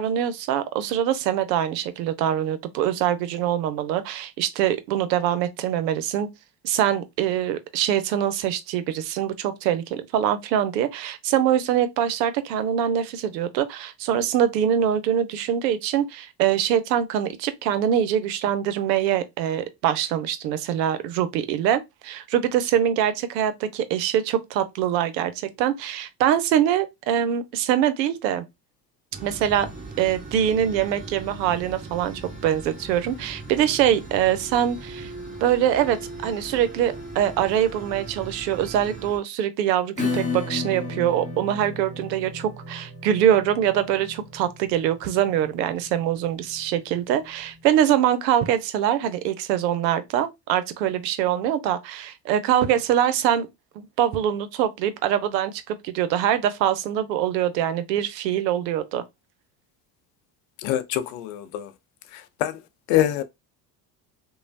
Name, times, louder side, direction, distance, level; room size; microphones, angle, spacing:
voice 1, 0.0-6.3 6.6-28.4 29.2-29.7 30.0-35.1 35.4-53.5 53.8-59.0, right 10 dB, 80° right, 0.6 m, -23 dB
sound 1, 29.1-39.2, right 3 dB, 15° right, 1.1 m, -39 dB
Acoustic guitar / Strum, 40.0-47.2, left 3 dB, 15° left, 0.8 m, -34 dB
voice 2, 60.6-61.7 62.4-62.6 62.9-63.2, left 12 dB, 65° left, 0.6 m, -24 dB
3.1 x 2.1 x 2.5 m
hypercardioid pair, 70°, 50 cm